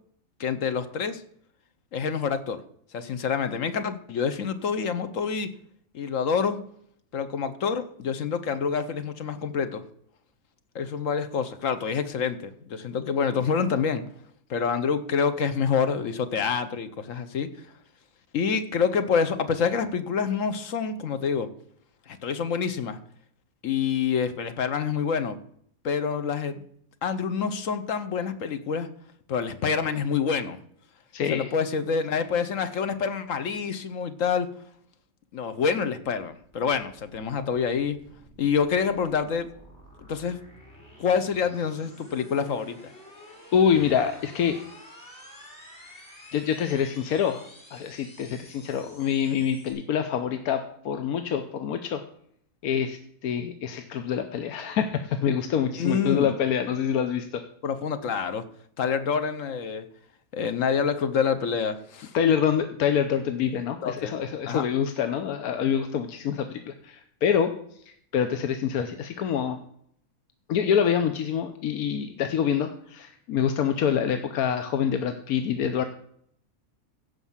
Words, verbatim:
que entre los tres es el mejor actor. O sea, sinceramente, me encanta. Yo defiendo a Tobey, amo a Tobey y lo adoro. Pero como actor, yo siento que Andrew Garfield es mucho más completo. Él son varias cosas. Claro, Tobey es excelente. Yo siento que, bueno, Tom Holland también. Pero Andrew creo que es mejor. Hizo teatro y cosas así. Y creo que por eso, a pesar de que las películas no son, como te digo, Tobey son buenísimas. Y el Spider-Man es muy bueno. Pero las de Andrew no son tan buenas películas. Pero el Spider-Man es muy bueno. Sí. O sea, no puede decirte, nadie puede decir, no, es que es un Spider-Man malísimo y tal. No, es bueno el Spider-Man. Pero bueno, o sea, tenemos a Tobey ahí. Y yo quería preguntarte, entonces, ¿cuál sería entonces tu película favorita? Uy, mira, es que yo, yo te seré sincero. Así te seré sincero. Mi, mi, mi película favorita, por mucho, por mucho, este, es El Club de la Pelea. Me gusta muchísimo El Club de la Pelea. No sé si lo has visto. Profundo, claro. Tyler Durden, eh, eh, nadie habla del Club de la Pelea. Tyler Durden, Tyler Durden vive, ¿no? Okay. Eso, eso, eso me gusta, ¿no? A, a mí me gusta muchísimo esa película. Pero, pero te seré sincero, así, así como... Yo, yo la veía muchísimo y, y la sigo viendo. Me gusta mucho la, la época joven de Brad Pitt y de Edward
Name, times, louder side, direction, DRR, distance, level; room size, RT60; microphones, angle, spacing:
voice 1, 0.4-1.2 1.9-2.6 2.9-5.5 5.9-6.6 7.1-9.8 10.7-14.0 14.5-17.5 18.3-21.5 22.1-23.0 23.6-25.4 25.8-26.6 27.0-28.9 29.3-30.6 31.3-34.5 35.3-38.0 38.4-39.5 40.1-40.4 41.0-42.8 55.8-56.3 57.6-58.4 58.8-59.9 60.3-62.1 63.8-64.1 64.4-64.7, left 6 dB, 65° left, 11 dB, 1.2 m, -27 dB
voice 2, 31.1-31.5 43.5-44.6 46.3-47.4 47.7-52.0 52.6-57.4 62.1-67.5 68.1-69.6 70.5-75.8, left 8 dB, 90° left, 8 dB, 1.3 m, -26 dB
sound 1, 36.3-49.7, left 1 dB, 40° left, 3.7 m, -50 dB
15.5 x 5.5 x 7.2 m, 0.66 s
omnidirectional pair, 1.5 m